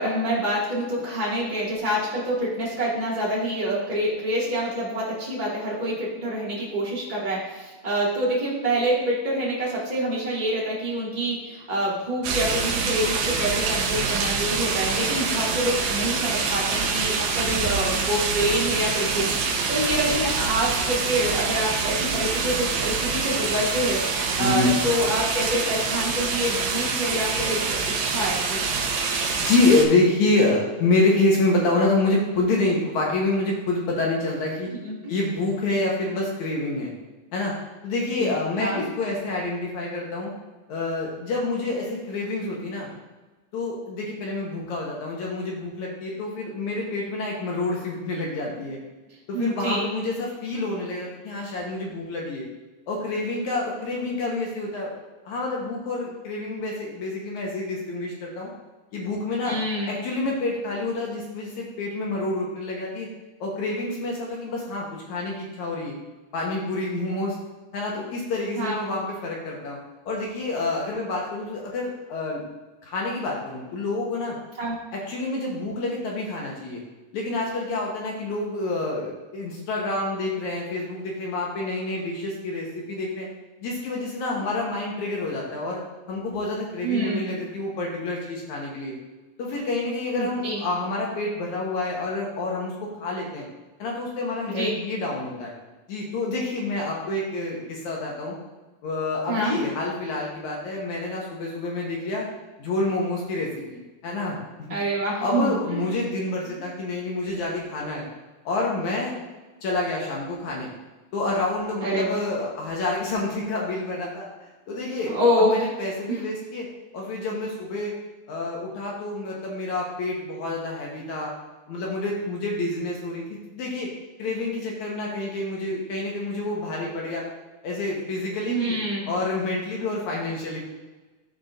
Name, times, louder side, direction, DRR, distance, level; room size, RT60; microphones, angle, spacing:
voice 1, 0.0-28.7 34.8-35.1 38.2-38.8 49.3-49.9 59.4-59.9 68.5-68.7 74.6-74.8 86.8-87.2 90.2-90.6 94.5-94.7 99.3-99.6 104.7-105.8 106.5-106.6 110.5-110.6 111.8-112.2 115.1-115.7 116.1-116.2 128.5-129.0, equal, 20° right, -7 dB, 1.5 m, -26 dB
sound 1, 12.2-29.8, right 5 dB, 80° right, 2.6 m, -26 dB
voice 2, 24.4-24.8 29.4-34.7 35.1-36.9 37.3-37.5 37.8-40.3 40.7-42.9 43.5-48.8 49.3-52.4 52.9-54.9 55.2-58.5 58.9-59.6 59.9-63.1 63.4-65.9 66.3-67.4 67.7-69.8 70.1-72.4 72.8-74.4 74.9-76.8 77.1-83.3 83.6-85.8 86.1-88.9 89.4-93.5 93.8-95.5 95.9-98.4 98.8-102.3 102.6-104.4 105.2-108.1 108.5-109.1 109.6-110.7 111.1-114.3 114.7-116.7 116.9-117.9 118.3-121.3 121.7-123.9 124.2-127.2 127.6-128.7 129.1-130.6, left 2 dB, 65° left, -2 dB, 2.3 m, -27 dB
13.5 x 4.6 x 2.6 m, 1.2 s
omnidirectional pair, 4.1 m